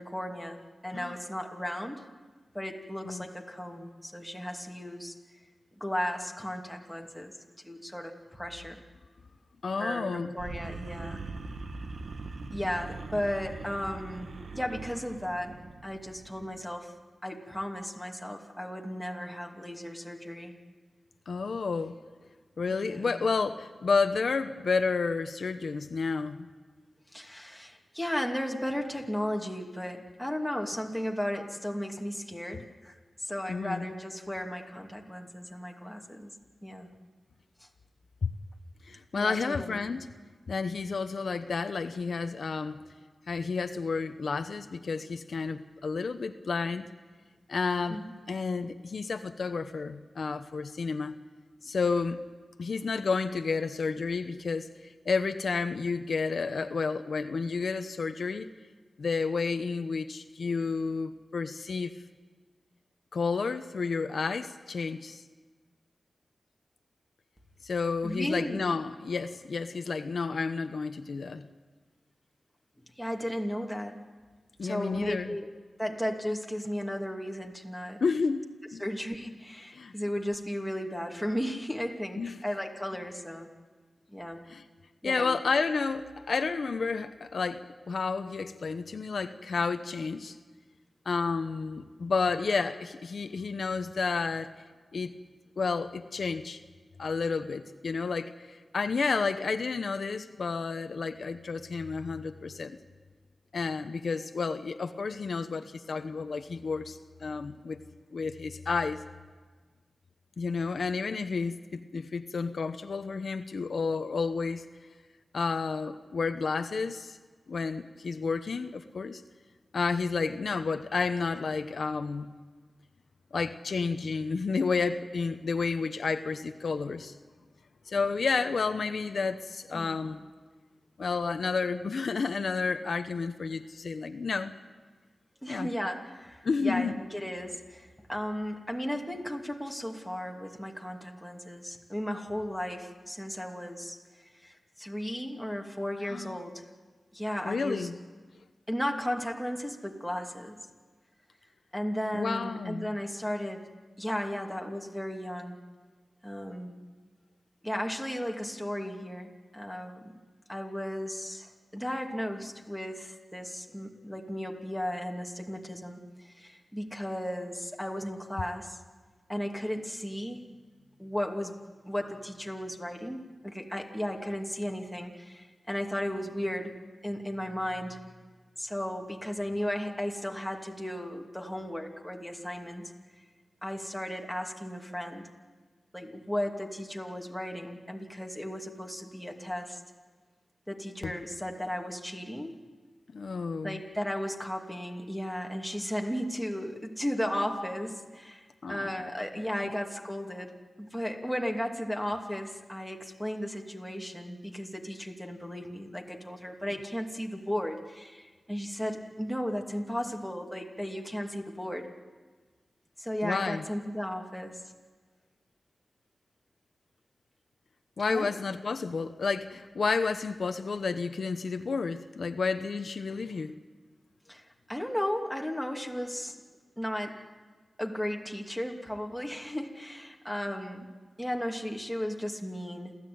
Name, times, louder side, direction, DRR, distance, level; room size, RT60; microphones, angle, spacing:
voice 1, 0.0-2.0 2.5-5.1 5.8-7.3 7.6-8.8 9.8-11.2 12.5-15.6 15.8-16.9 17.2-20.5 22.7-23.1 27.1-36.3 36.6-36.9 39.1-39.8 47.9-48.1 68.0-68.6 73.0-74.0 74.6-75.5 75.8-78.0 78.8-83.5 84.1-84.4 85.0-85.4 129.7-130.1 135.4-144.0 144.3-146.6 147.1-147.9 148.7-150.6 151.7-153.6 154.0-155.6 156.2-156.8 157.6-160.1 160.5-168.8 169.3-170.4 171.0-171.5 171.9-176.7 177.0-178.1 178.6-182.8 183.6-185.3 185.9-189.8 190.7-192.5 193.6-211.9 213.0-214.7 218.1-218.3 224.3-226.4 226.8-227.2 227.8-230.9 231.2-232.9, equal, ahead, 1 dB, 2.6 m, -35 dB
voice 2, 9.6-10.3 21.3-22.0 22.6-26.5 33.5-33.9 38.2-38.3 38.9-40.1 40.5-42.8 43.3-46.9 47.5-51.2 51.6-52.2 52.6-54.7 55.0-58.5 59.0-61.9 63.1-65.2 67.6-71.5 74.6-75.4 78.0-78.8 79.7-79.9 82.2-82.4 84.5-84.6 85.0-90.4 91.1-94.5 94.9-95.1 95.6-96.6 97.0-102.8 103.5-107.8 108.1-109.0 110.4-114.6 115.3-117.2 117.5-119.2 119.7-122.3 123.3-127.1 127.9-130.2 131.0-134.5 135.5-135.7 136.4-137.0 146.1-146.4 147.4-148.0 152.1-153.0 191.0-191.1 193.1-193.8 198.6-198.9 213.2-213.6 218.0-223.6, left 4 dB, 70° left, 8 dB, 0.9 m, -31 dB
sound 1, 10.4-16.7, right 3 dB, 75° right, 1.5 m, -42 dB
28.0 x 14.5 x 9.4 m, 1.4 s
wide cardioid pair, 95°, 0 cm